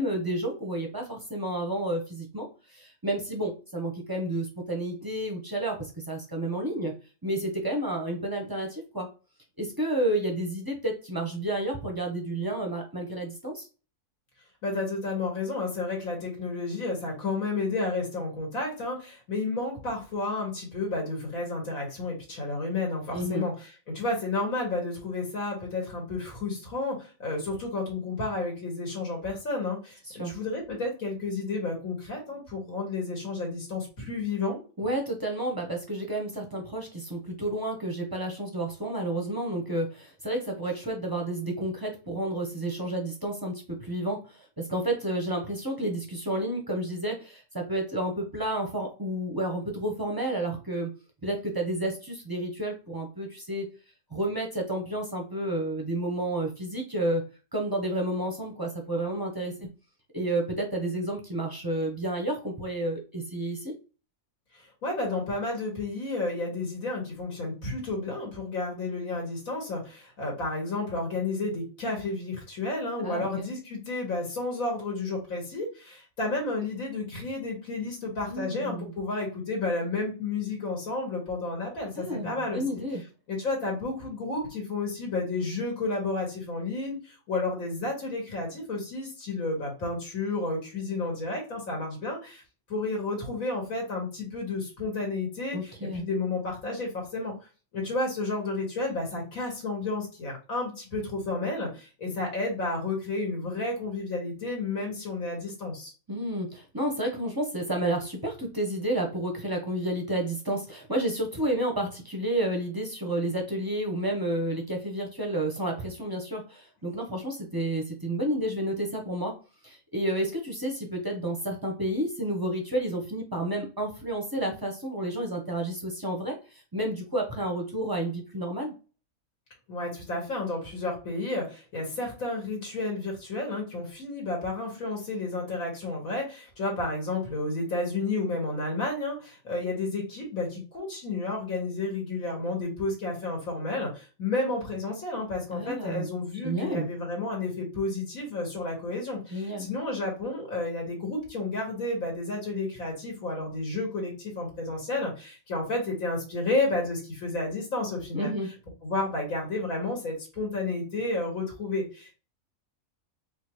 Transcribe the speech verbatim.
heu, des gens qu'on voyait pas forcément avant, heu, physiquement. Même si bon, ça manquait quand même de spontanéité ou de chaleur parce que ça reste quand même en ligne, mais c'était quand même un une bonne alternative, quoi. Est-ce que, heu, il y a des idées peut-être qui marchent bien ailleurs pour garder du lien, heu, ma malgré la distance? Bah, tu as totalement raison, hein. C'est vrai que la technologie, heu, ça a quand même aidé à rester en contact, hein, mais il manque parfois un petit peu, bah, de vraies interactions et puis de chaleur humaine, hein, Mmh mh. forcément. Donc tu vois, c'est normal, bah, de trouver ça peut-être un peu frustrant, heu, surtout quand on compare avec les échanges en personne, hein. C'est sûr. Je voudrais peut-être quelques idées, bah, concrètes, hein, pour rendre les échanges à distance plus vivants. Ouais, totalement. Bah, parce que j'ai quand même certains proches qui sont plutôt loin, que j'ai pas la chance de voir souvent malheureusement, donc heu, c'est vrai que ça pourrait être chouette d'avoir des idées concrètes pour rendre ces échanges à distance un petit peu plus vivants. Parce qu'en fait, heu, j'ai l'impression que les discussions en ligne, comme je disais, ça peut être un peu plat, un for ou ou alors un peu trop formel, alors que peut-être que tu as des astuces ou des rituels pour un peu, tu sais, remettre cette ambiance un peu, heu, des moments, heu, physiques, heu, comme dans des vrais moments ensemble, quoi. Ça pourrait vraiment m'intéresser et heu, peut-être tu as des exemples qui marchent, heu, bien ailleurs qu'on pourrait, heu, essayer ici? Ouais, bah, dans pas mal de pays, heu, il y a des idées, hein, qui fonctionnent plutôt bien pour garder le lien à distance. Heu, par exemple, organiser des cafés virtuels, hein, ou Ah alors OK. discuter, bah, sans ordre du jour précis. Tu as même, heu, l'idée de créer des playlists partagées, hein, pour Mmh. pouvoir écouter, bah, la même musique ensemble pendant un appel. Ça, c'est Ah, pas mal bonne aussi. idée. Et tu vois, tu as beaucoup de groupes qui font aussi, bah, des jeux collaboratifs en ligne ou alors des ateliers créatifs aussi, style, heu, bah, peinture, heu, cuisine en direct, hein, ça marche bien pour y retrouver en fait un petit peu de spontanéité et puis OK. des moments partagés forcément. Et tu vois, ce genre de rituel, bah, ça casse l'ambiance qui est un petit peu trop formelle et ça aide, bah, à recréer une vraie convivialité même si on est à distance. Mmh. Non, c'est vrai que franchement, c'est ça m'a l'air super toutes tes idées là pour recréer la convivialité à distance. Moi, j'ai surtout aimé en particulier, heu, l'idée sur, heu, les ateliers ou même, heu, les cafés virtuels, heu, sans la pression bien sûr. Donc non, franchement, c'était c'était une bonne idée, je vais noter ça pour moi et heu, est-ce que tu sais si peut-être dans certains pays, ces nouveaux rituels, ils ont fini par même influencer la façon dont les gens ils interagissent aussi en vrai, même du coup après un retour à une vie plus normale? Ouais, tout à fait, hein. Dans plusieurs pays, heu, il y a certains rituels virtuels, hein, qui ont fini, bah, par influencer les interactions en vrai. Tu vois, par exemple, aux États-Unis ou même en Allemagne, hein, heu, il y a des équipes, bah, qui continuent à organiser régulièrement des pauses café informelles, même en présentiel, hein, parce qu'en fait, Ah, elles ont vu qu'il y génial, avait vraiment un effet positif, heu, sur la cohésion. génial. Sinon, au Japon, heu, il y a des groupes qui ont gardé, bah, des ateliers créatifs ou alors des jeux collectifs en présentiel, qui en fait étaient inspirés, bah, de ce qu'ils faisaient à distance au final Mmh. pour pouvoir, bah, garder vraiment cette spontanéité, heu, retrouvée.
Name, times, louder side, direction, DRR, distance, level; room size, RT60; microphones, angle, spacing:
voice 1, 0.0-6.9 7.2-9.1 9.6-13.7 23.1-23.4 30.1-30.3 34.8-50.9 51.2-53.7 54.1-57.2 57.5-59.7 60.1-63.7 73.0-73.5 78.3-78.9 82.0-83.0 95.5-96.1 106.1-119.4 119.6-128.7 145.5-146.1 146.4-146.9 149.3-149.7 158.1-158.5, right 1 dB, 25° right, 1 dB, 0.5 m, -31 dB
voice 2, 14.6-30.0 30.2-34.6 64.5-82.6 83.3-92.4 92.7-105.9 129.7-158.3 158.8-162.1, left 3 dB, 80° left, -1 dB, 1.7 m, -31 dB
4.3 x 2.5 x 2.9 m, 0.34 s
omnidirectional pair, 1.4 m